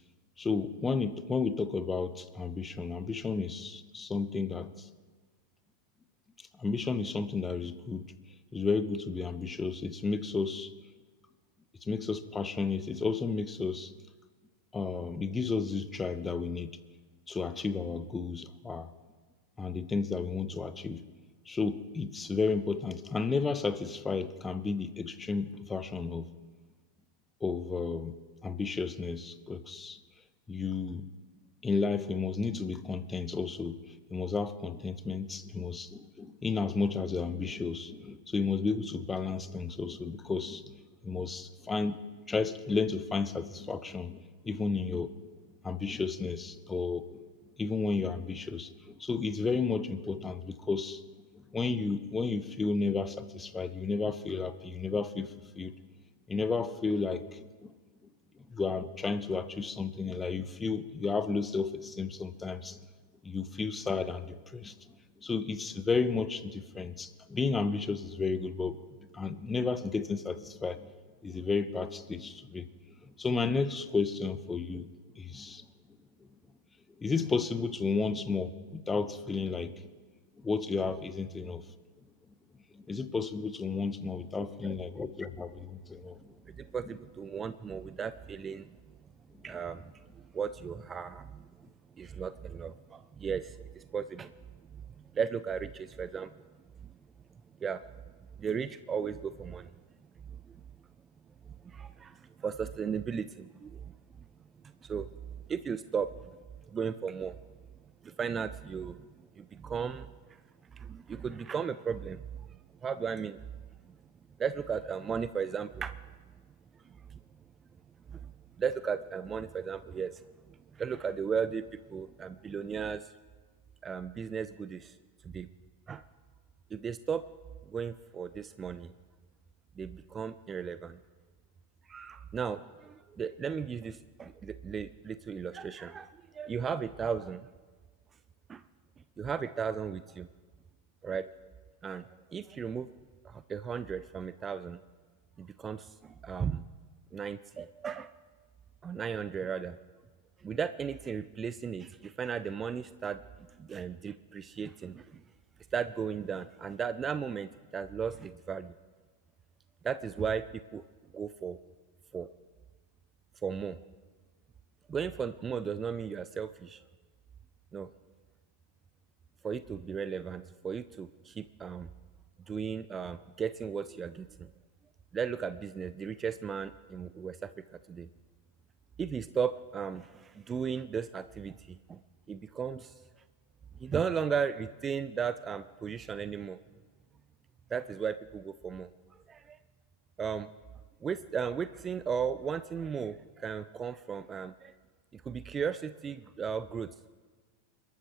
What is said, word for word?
So when it when we talk about ambition, ambition is something that ambition is something that is good. It's very good to be ambitious. It makes us it makes us passionate. It also makes us um, it gives us this drive that we need to achieve our goals, our and the things that we want to achieve. So it's very important. And never satisfied can be the extreme version of of um, ambitiousness, because you in life we must need to be content also. You must have contentment. You must, in as much as you're ambitious, so you must be able to balance things also, because you must find try to learn to find satisfaction even in your ambitiousness, or even when you're ambitious. So it's very much important, because when you when you feel never satisfied, you never feel happy, you never feel fulfilled, you never feel like you are trying to achieve something, and like you feel you have low self-esteem sometimes, you feel sad and depressed. So it's very much different. Being ambitious is very good, but and never getting satisfied is a very bad state to be. So my next question for you is is it possible to want more without feeling like what you have isn't enough? Is it possible to want more without feeling like what you have isn't enough? Is it possible to want more without feeling um, what you have is not enough? Yes, it is possible. Let's look at riches, for example. Yeah, the rich always go for money, for sustainability. So if you stop going for more, you find out you you become you could become a problem. How do I mean? Let's look at uh, money, for example. Let's look at uh, money, for example. Yes, let's look at the wealthy people and billionaires, um, business goodies today. If they stop going for this money, they become irrelevant. Now, the- let me give this li- li- little illustration. You have a thousand, you have a thousand with you, right? And if you remove a hundred from a thousand, it becomes um ninety or nine hundred rather. Without anything replacing it, you find out the money start um, depreciating, it start going down, and that that moment it has lost its value. That is why people go for for for more. Going for more does not mean you are selfish. No, for you to be relevant, for you to keep um doing um getting what you are getting. Let's look at business. The richest man in West Africa today. If he stop um doing this activity, he becomes he no longer retain that um position anymore. That is why people go for more. um wait um, waiting or wanting more can come from um it could be curiosity, uh, growth.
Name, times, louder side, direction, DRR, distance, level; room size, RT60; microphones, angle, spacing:
voice 1, 0.4-4.9 6.6-8.1 8.5-10.7 11.8-13.9 14.7-16.8 17.3-18.9 19.6-21.0 21.5-26.3 27.4-28.1 28.4-30.0 30.5-31.1 31.6-33.8 34.1-40.8 41.0-42.0 42.3-45.1 45.6-47.2 47.6-51.0 51.3-55.7 56.3-57.7 58.5-62.8 63.2-64.8 65.2-68.8 69.1-70.9 71.2-72.7 73.0-74.9 75.1-75.6 77.0-79.9 80.4-81.6 82.7-86.3, left 4 dB, 15° left, 13 dB, 0.8 m, -32 dB
voice 2, 84.3-84.8 86.4-88.7 89.4-91.5 92.0-94.3 94.7-96.4 96.8-96.9 97.6-97.8 98.4-99.7 100.5-100.6 101.6-104.0 104.6-106.4 106.7-107.4 108.0-109.1 109.3-110.4 110.7-113.4 113.8-114.0 114.4-116.0 116.8-117.2 118.1-118.3 118.6-123.1 123.8-125.0 125.2-125.5 125.9-126.1 126.7-127.2 127.6-128.9 129.8-131.0 131.9-137.5 138.5-138.6 139.2-140.3 141.0-141.3 141.8-142.9 143.2-144.8 145.4-146.6 147.1-148.1 148.8-149.8 150.4-153.2 153.6-155.2 155.7-158.7 159.8-160.8 161.1-161.6 162.1-162.3 163.4-163.8 164.9-166.8 167.7-167.9 169.4-171.9 172.5-174.5 175.1-178.1 179.0-182.0 182.3-182.9 183.8-186.6 187.7-188.9 189.3-189.6 190.2-190.5 191.0-194.7 195.1-196.9, right 6 dB, 20° right, 14 dB, 0.4 m, -36 dB
29.0 x 13.0 x 3.1 m, 1.4 s
figure-of-eight pair, 90°, 0 cm